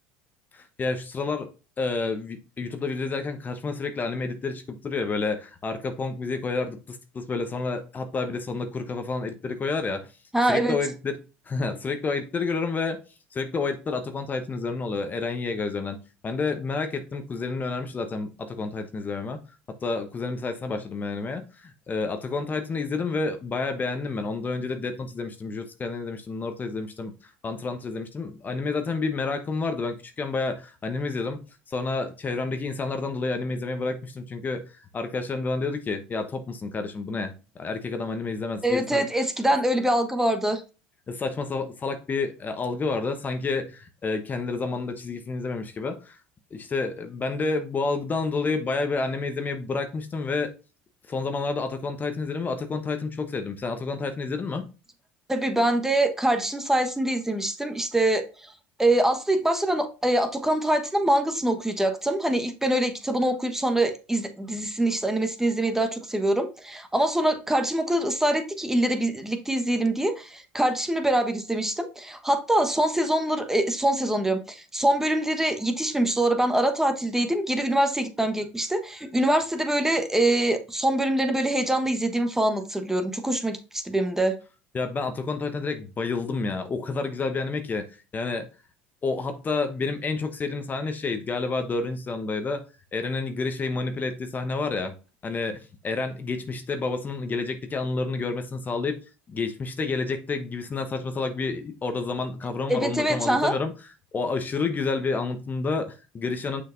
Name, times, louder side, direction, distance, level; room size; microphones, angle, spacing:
voice 1, 0.5-1.5 1.8-10.1 10.5-11.2 11.5-13.0 13.3-16.0 16.2-19.4 19.7-31.4 31.7-39.0 41.1-46.2 46.5-50.5 51.1-54.7 84.7-88.5 89.0-92.6 92.9-94.9 95.2-99.0 99.3-103.7 104.1-106.6, left 4 dB, 30° left, 1.0 m, -29 dB
voice 2, 10.3-10.8 38.6-40.6 55.3-58.2 58.8-84.3 102.7-103.5, right 1 dB, 5° right, 1.2 m, -24 dB
6.6 x 5.6 x 2.6 m
hypercardioid pair, 80°, 6 cm